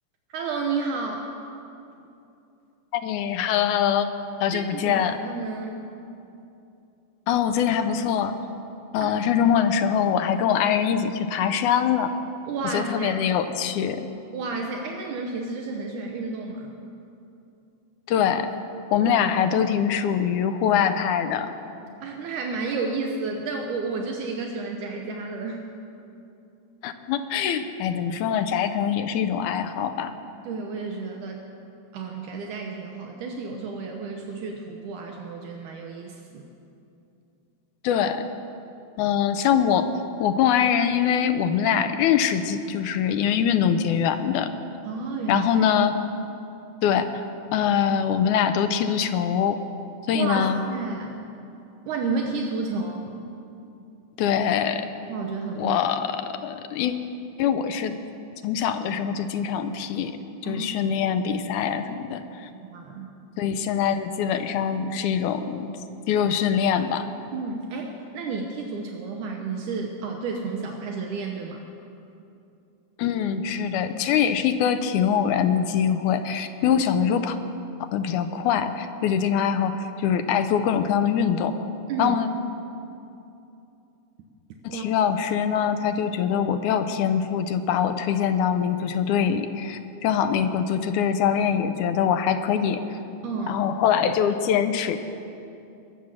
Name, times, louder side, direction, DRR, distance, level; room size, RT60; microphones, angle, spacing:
voice 1, 0.3-1.3 4.5-5.8 9.0-9.1 12.5-13.2 14.3-16.7 19.0-19.1 22.0-25.6 30.5-31.4 31.9-36.4 44.9-45.5 50.1-51.1 51.9-53.1 55.1-55.8 60.4-60.7 62.7-63.1 67.3-71.6 76.7-76.8 81.9-82.2 84.7-84.9 93.2-93.7, right 4 dB, 75° right, 2 dB, 2.3 m, -31 dB
voice 2, 2.9-4.1 4.4-5.2 7.3-8.4 8.9-12.1 12.7-14.0 18.1-18.5 18.9-21.6 26.8-30.1 37.8-38.3 39.0-39.9 40.2-44.5 45.3-45.9 46.8-47.2 47.5-49.6 50.1-50.6 54.2-54.9 55.6-56.2 56.4-56.9 57.4-58.0 58.4-60.2 60.4-62.5 63.4-65.7 66.1-67.1 73.0-77.4 77.8-81.6 82.0-82.3 84.6-93.0 93.5-95.0, left 8 dB, 80° left, 9 dB, 2.0 m, -23 dB
21.5 x 7.3 x 6.3 m, 2.7 s
omnidirectional pair, 3.7 m